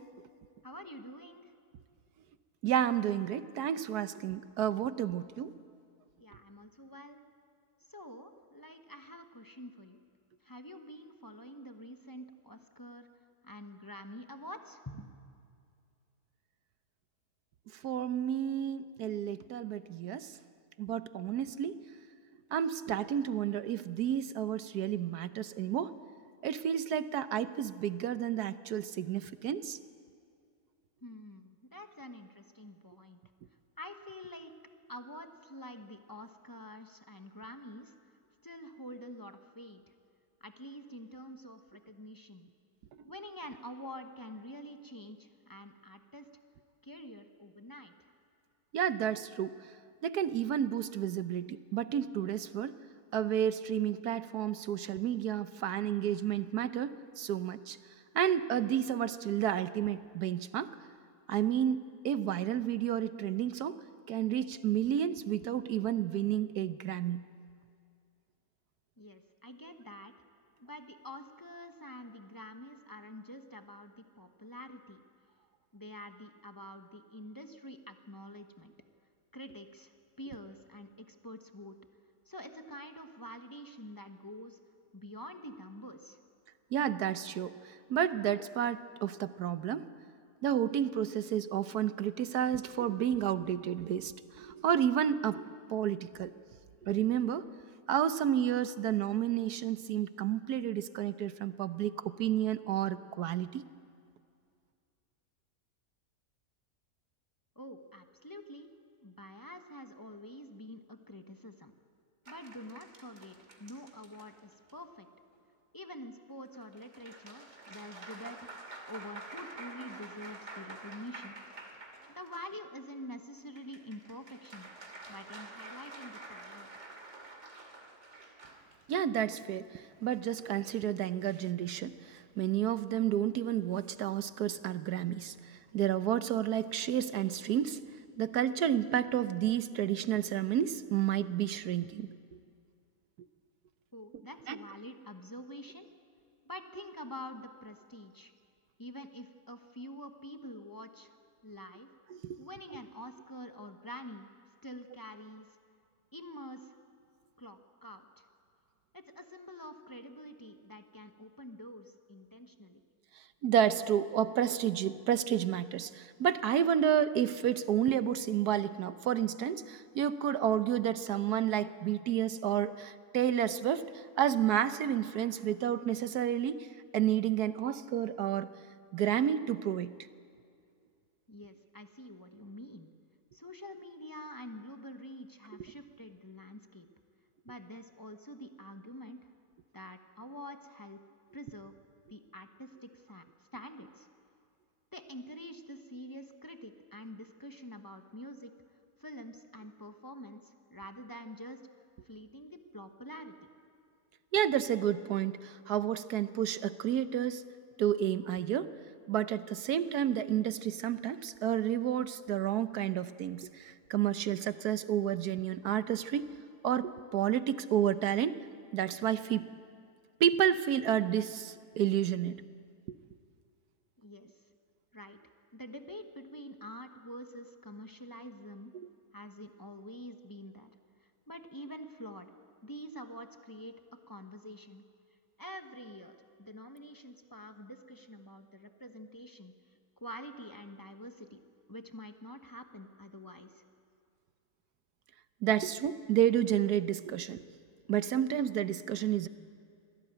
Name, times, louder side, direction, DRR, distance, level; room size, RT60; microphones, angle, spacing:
voice 1, 0.6-1.5 6.2-7.2 7.9-10.0 10.4-13.1 13.4-15.1 31.0-33.2 33.8-34.6 34.9-37.9 38.4-39.8 40.4-42.5 43.0-46.3 46.8-47.9 69.0-70.1 70.6-75.0 75.7-78.7 79.3-81.8 82.3-84.6 84.9-86.2 107.6-108.7 109.0-111.7 112.3-115.1 115.7-118.4 118.9-121.4 122.1-124.7 125.1-126.7 143.9-145.9 146.4-148.3 148.8-151.1 151.4-151.9 152.4-154.3 154.6-155.5 156.1-156.7 157.4-158.2 158.9-162.8 181.3-182.9 183.3-186.9 187.4-189.3 189.7-191.0 191.3-191.7 192.1-193.2 193.5-194.1 194.9-198.5 199.0-201.6 202.0-203.4 224.0-224.3 224.9-225.2 225.5-228.7 229.1-230.7 231.3-232.3 232.6-233.7 234.1-234.8 235.4-239.5 240.0-241.4 241.7-243.6, equal, 15° left, 6 dB, 1.0 m, -47 dB
voice 2, 2.6-5.5 17.8-20.3 20.8-21.8 22.5-25.9 26.4-29.8 48.7-49.5 50.0-52.8 53.1-57.8 58.1-60.7 61.3-63.8 64.1-67.2 86.7-87.6 87.9-89.8 90.4-96.3 96.8-97.4 97.9-103.6 128.9-135.3 135.7-137.8 138.2-142.1 144.5-144.6 152.1-152.4 163.4-173.9 174.2-176.7 176.9-178.5 178.9-179.9 204.3-207.4 207.8-208.7 209.1-216.3 216.6-218.4 218.7-219.5 220.2-222.4 228.7-228.9 245.4-247.4 247.9-249.3, right 10 dB, 80° right, 13 dB, 1.3 m, -31 dB
sound 1, 112.3-114.7 116.5-122.5 123.4-128.8, right 2 dB, 45° right, 2.8 m, -49 dB
25.5 x 17.5 x 8.9 m, 2.3 s
omnidirectional pair, 1.7 m